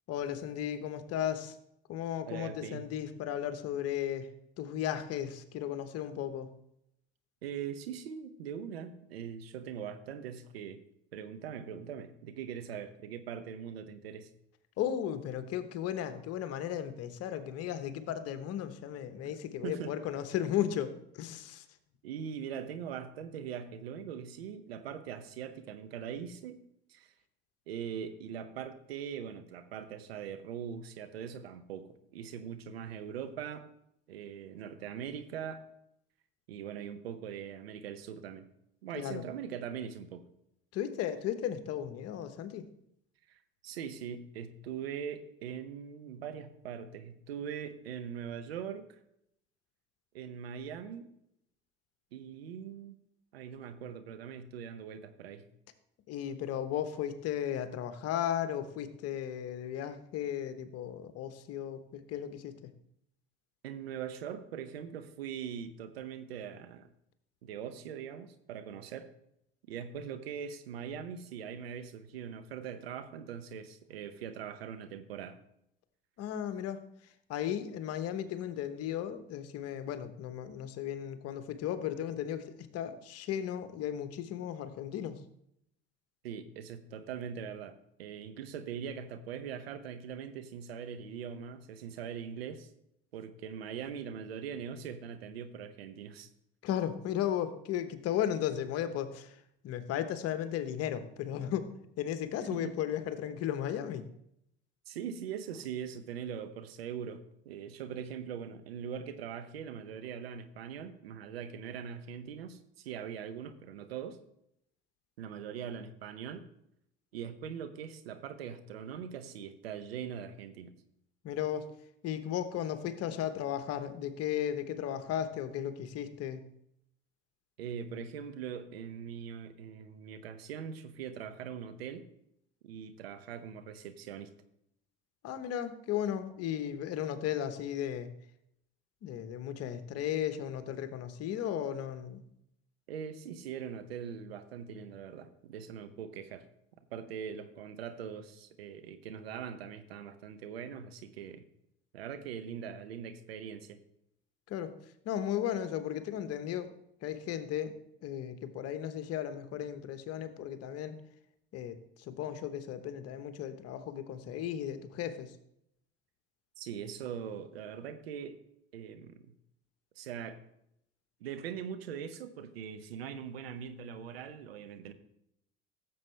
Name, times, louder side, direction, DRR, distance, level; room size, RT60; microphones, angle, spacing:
voice 1, 0.1-1.6 1.9-4.3 4.6-6.5 14.8-21.7 38.9-39.2 40.7-42.7 56.1-62.7 76.2-76.8 77.3-85.2 96.6-101.7 102.0-104.1 121.2-121.7 122.0-126.5 135.2-138.1 139.0-142.2 154.5-154.7 155.0-156.7 157.0-157.7 158.0-160.9 161.5-165.3, left 10 dB, 55° left, 11 dB, 1.0 m, -35 dB
voice 2, 2.2-2.9 7.4-10.8 11.1-14.3 19.6-19.9 22.0-26.6 26.9-27.1 27.7-33.7 34.1-35.6 36.5-38.5 38.8-40.2 43.3-49.0 50.1-51.1 52.1-53.0 53.3-55.5 63.6-66.9 67.4-69.1 69.7-75.4 86.2-92.7 93.1-96.3 102.4-102.7 104.9-114.2 115.2-116.5 117.1-120.7 127.6-132.1 132.6-134.3 142.9-146.5 146.9-151.4 151.9-153.8 166.6-168.4 168.7-169.3 170.0-170.4 171.2-174.9, right 8 dB, 85° right, 10 dB, 0.8 m, -41 dB
15.0 x 7.1 x 3.3 m, 0.77 s
hypercardioid pair, 70°, 30 cm